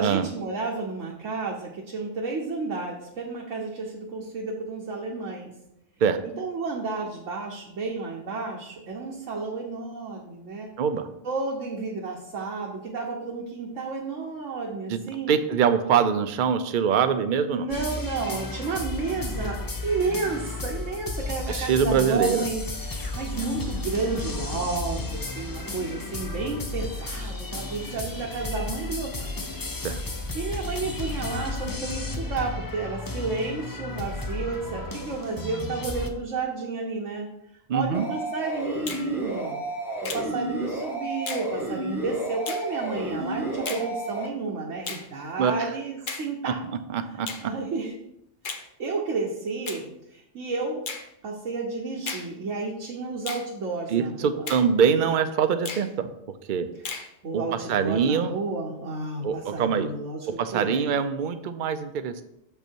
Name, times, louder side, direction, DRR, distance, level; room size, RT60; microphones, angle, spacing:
voice 1, 0.0-5.5 6.4-10.7 11.2-15.3 17.5-29.4 30.3-37.3 37.7-39.6 40.1-46.6 47.4-47.9 48.8-50.8 51.2-54.6 57.2-60.3 60.5-60.9, right 4 dB, 85° right, -1 dB, 1.4 m, -31 dB
voice 2, 10.8-11.1 14.9-15.0 15.3-17.7 21.5-22.4 29.8-30.0 37.7-38.0 45.4-45.7 46.9-47.5 53.9-56.2 56.5-56.7 57.3-57.4 57.7-58.3 59.2-59.9 60.4-62.2, right 7 dB, 50° right, 10 dB, 0.7 m, -24 dB
Evil Intent, 17.7-36.1, left 2 dB, 25° left, 0.5 m, -33 dB
sound 1, 37.9-44.3, right 1 dB, ahead, 1.2 m, -32 dB
Finger snapping, 38.9-39.1 40.0-40.3 41.3-41.5 42.5-42.7 43.7-43.9 44.9-45.1 46.1-46.3 47.3-47.5 48.4-48.7 49.7-49.8 50.9-51.1 52.1-52.3 53.3-53.5 54.5-54.7 55.7-55.9 56.9-57.1, left 5 dB, 45° left, 0.9 m, -34 dB
7.1 x 5.6 x 4.5 m, 0.80 s
omnidirectional pair, 1.3 m